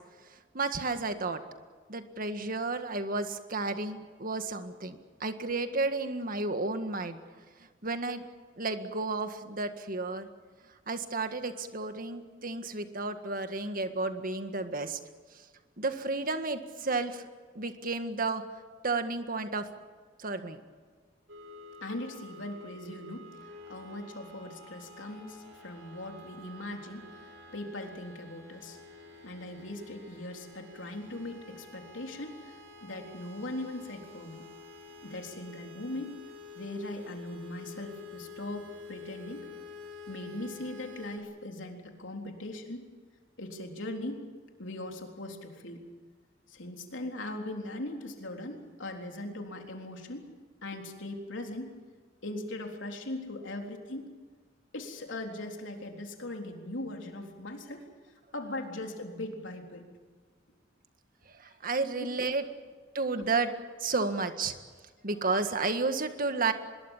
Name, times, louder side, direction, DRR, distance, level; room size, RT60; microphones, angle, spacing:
voice 1, 0.5-1.4 1.9-7.2 7.8-8.2 8.6-10.3 10.9-15.0 15.8-17.2 17.6-18.4 18.8-19.7 20.2-20.6 61.3-62.4 62.9-63.5 63.8-64.5 65.0-66.5, right 3 dB, 50° right, 8 dB, 1.8 m, -32 dB
sound 1, 21.3-41.2, left 4 dB, 75° right, 5.6 m, -49 dB
voice 2, 21.8-28.8 29.2-34.5 35.0-36.2 36.5-39.5 40.1-42.9 43.4-44.3 44.6-45.8 46.5-50.3 50.6-51.8 52.2-54.1 54.7-57.9 58.3-59.9 61.8-62.1 63.2-63.4, left 1 dB, 75° left, 3 dB, 3.8 m, -40 dB
25.0 x 21.5 x 7.4 m, 1.5 s
head